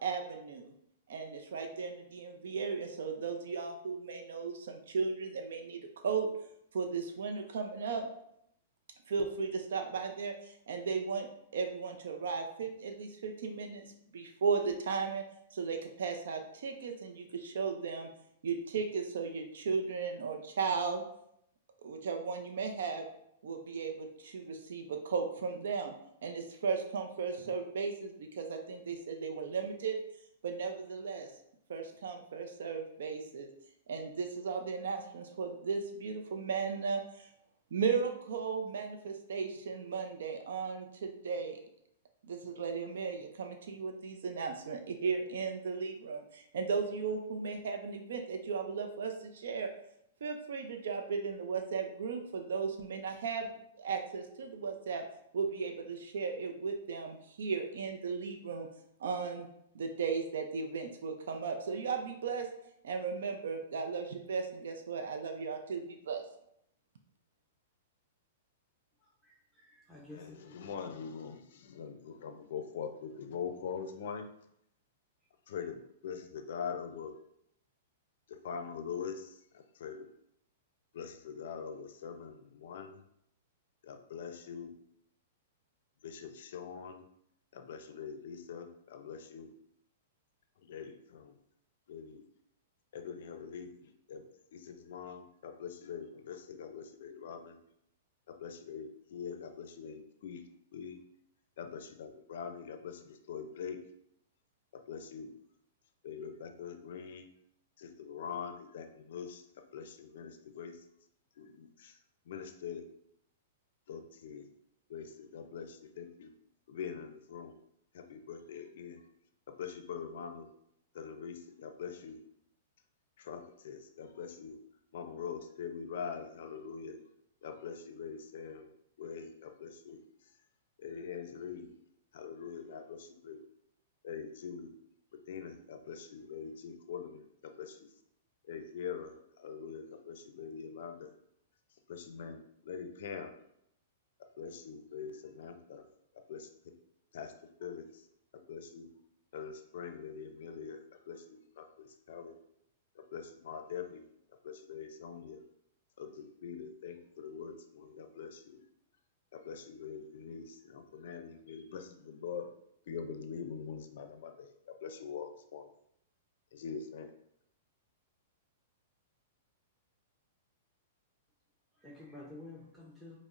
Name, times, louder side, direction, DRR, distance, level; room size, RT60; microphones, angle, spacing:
voice 1, 0.0-0.7 1.1-6.3 6.7-8.1 9.1-11.3 11.5-13.9 14.1-15.2 15.5-18.1 18.4-21.0 21.8-23.1 23.4-25.9 26.2-30.0 30.4-31.3 31.7-33.5 33.9-37.3 37.7-41.6 42.3-49.7 50.2-53.5 53.7-55.0 55.3-58.7 59.0-59.5 59.7-62.5 62.8-66.2, right 5 dB, 80° right, 4 dB, 0.4 m, -36 dB
voice 2, 69.0-70.8 171.8-173.2, left 2 dB, ahead, -5 dB, 0.6 m, -51 dB
voice 3, 70.1-74.3 75.5-77.1 78.3-80.1 80.9-83.0 83.8-84.7 86.0-87.1 87.5-89.5 90.6-91.4 91.9-92.2 92.9-94.2 94.5-97.6 98.3-100.4 100.7-101.0 101.6-103.8 104.7-105.3 106.0-107.3 107.8-110.8 111.4-112.0 112.3-112.9 113.9-114.5 114.9-116.3 116.7-117.6 117.9-119.0 119.5-120.5 120.9-122.2 123.2-124.6 124.9-127.0 127.4-128.7 129.0-130.0 130.8-131.7 132.1-133.4 134.0-134.7 135.1-137.8 138.5-141.1 141.9-143.3 144.2-145.8 146.1-146.7 147.1-147.3 147.6-148.1 148.3-148.9 149.3-152.4 153.0-154.1 154.4-155.4 156.0-158.6 159.3-162.5 162.9-165.7 166.5-167.1, left 6 dB, 70° left, 7 dB, 0.4 m, -43 dB
5.0 x 2.0 x 2.5 m, 0.73 s
hypercardioid pair, 145°, 0 cm